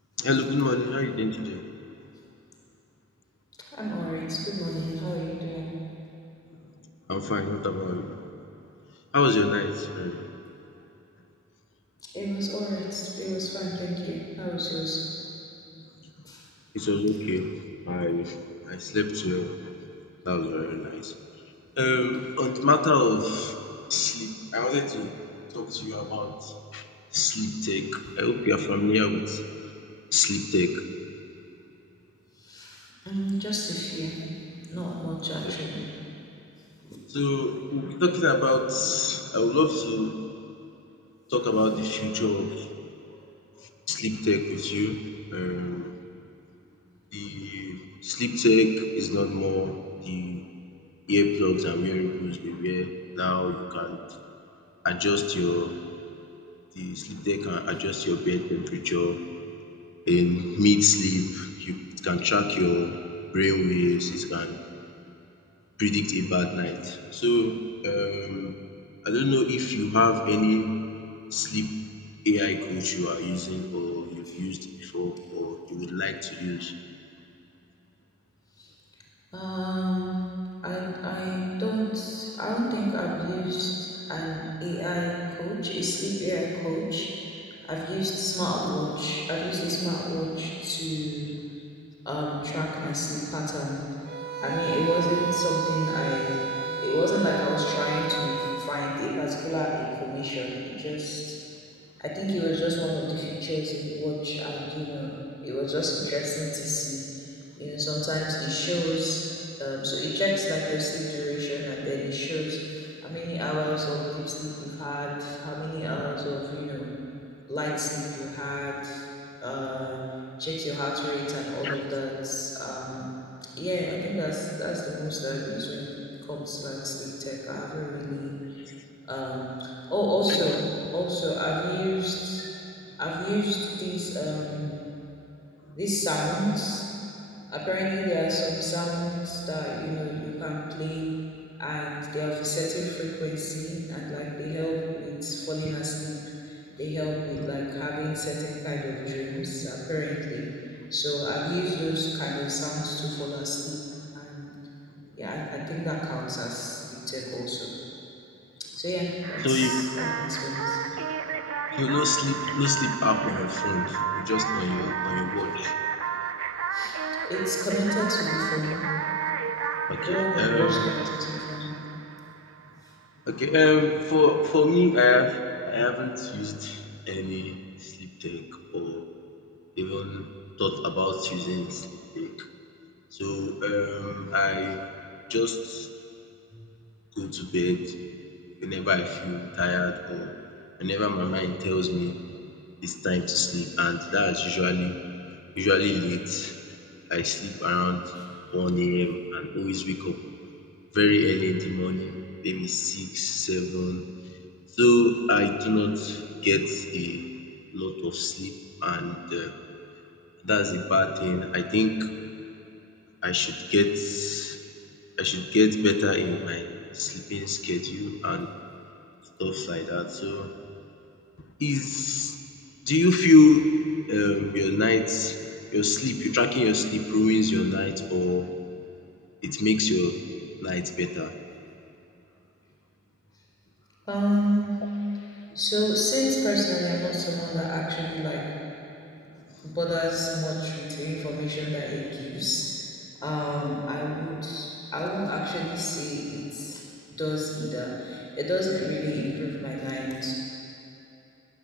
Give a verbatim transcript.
Hello, good morning. How are you doing today? I'm alright. Good morning. How are you doing? I'm fine. What about you? How was your night? Sorry. It was alright. It was fine. Thank you. How was yours? It was okay. I I slept well. That was very nice. Um, on the matter of sleep, I wanted to talk to you about sleep tech. I hope you are familiar with sleep tech. Mm, just a few. Not much actually. So we'll be talking about. I would love to talk about the future of sleep tech with you. Um, The sleep tech is not more the earplugs and wearables we wear. Now you can adjust your the sleep tech can adjust your bed temperature in mid sleep. You it can track your brain waves. It can predict a bad night. So um, I don't know if you have any sleep A I coach you are using or you've used before or you would like to use. Um, I I don't I don't think I've used an A I coach, a sleep A I coach. I've used smartwatch. I've used a smartwatch to um track my sleep pattern. I mean, it wasn't something I. It wasn't like I was trying to find a particular information. It just. I think it was just one of the features in the watch, and you know, it was just interesting to see. You know, sometimes it shows. Um, so it checks like your sleep duration, and then it shows how many hours of deep sleep you've had, how many hours of you know light sleep you had. Uh, checks your heart rate and all of that. Um, yeah, I think that's that's the most I've used when it comes to like sleep tech. I haven't really um oh also also I've used I've used these um these sounds. Apparently there are some sounds that you know you can play and they have a certain frequency and like they help with falling asleep. They help with like having certain kind of dreams apparently. So I've used those kind of sounds to fall asleep and yeah, I, I think that counts as sleep tech also. So yeah, So that's you that's my experience. so no sleep no sleep app on your phone. You just on your on your watch. It's connected to the phone. The Okay. one on the watch is Um connected to the phone. okay. Um for for me I have I haven't used any sleep tech or even thought about using sleep tech. So um I just go to bed whenever I feel tired or whenever my mind tells me it's time to sleep, and that's usually usually late. I sleep around one a m and always wake up very early in the morning, maybe six, seven. So I do not get a lot of sleep, and uh, that's a bad thing. I think I should get I should get better in my sleeping schedule and stuff like that. So is do you feel um your nights your sleep you tracking your sleep ruins your night or it makes your night better? Um. So since personally I'm not someone that actually like bothers much with the information that it gives, um, I would I won't actually say it does either. It doesn't really improve my night.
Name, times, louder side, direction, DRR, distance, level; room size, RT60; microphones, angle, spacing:
voice 1, 0.2-1.6 7.1-8.2 9.1-10.2 16.7-17.5 17.9-18.4 18.6-19.7 20.2-21.1 21.8-23.5 23.9-25.2 25.5-26.8 27.1-29.4 30.1-30.8 35.4-35.5 37.1-40.1 41.3-42.7 43.9-45.0 45.3-45.9 47.1-49.8 50.0-50.4 51.1-54.0 54.8-55.8 56.8-59.2 60.1-63.0 63.3-64.6 65.8-68.5 69.0-70.7 71.3-71.7 72.2-76.7 116.0-116.1 121.6-121.8 130.3-130.4 159.4-159.7 161.8-165.7 169.9-170.9 173.3-175.4 175.7-178.4 178.7-179.0 179.8-180.3 180.6-181.9 182.1-182.5 183.2-184.8 185.3-185.9 187.2-188.0 188.6-190.3 190.8-192.2 192.8-195.0 195.6-196.5 197.1-198.1 198.5-200.2 200.9-204.1 204.8-207.3 207.7-208.5 208.8-209.5 210.4-212.1 213.2-214.6 215.2-216.6 216.9-218.5 219.4-220.5 221.6-222.4 222.9-223.7 224.1-225.4 225.7-228.5 229.4-230.2 230.6-231.3, left 3 dB, 65° left, 9 dB, 1.2 m, -25 dB
voice 2, 3.7-5.8 12.1-15.0 16.2-16.5 32.4-34.2 34.7-35.8 36.8-37.0 73.7-74.3 78.6-78.7 79.3-80.2 80.6-87.3 87.7-91.3 92.1-93.9 94.4-96.5 96.8-101.4 102.0-105.1 105.4-107.1 107.6-109.2 109.6-116.9 117.5-119.0 119.4-120.0 120.4-123.1 123.5-125.9 126.2-128.6 129.1-130.6 130.9-132.4 133.0-134.8 135.7-136.8 137.5-141.2 141.6-146.2 146.5-150.5 150.9-153.8 154.1-154.5 155.1-157.7 158.7-160.8 164.7-164.8 166.7-167.0 167.3-168.9 170.0-171.8 198.2-198.3 205.6-205.9 234.1-234.8 235.5-238.4 239.6-242.8 243.2-246.8 247.1-250.4, left 1 dB, 20° left, -1 dB, 4.1 m, -30 dB
sound 1, 94.1-98.6, right 7 dB, 55° right, 1.9 m, -30 dB
sound 2, 159.2-172.7, right 7 dB, 90° right, 0.7 m, -31 dB
20.5 x 19.0 x 7.8 m, 2.9 s
head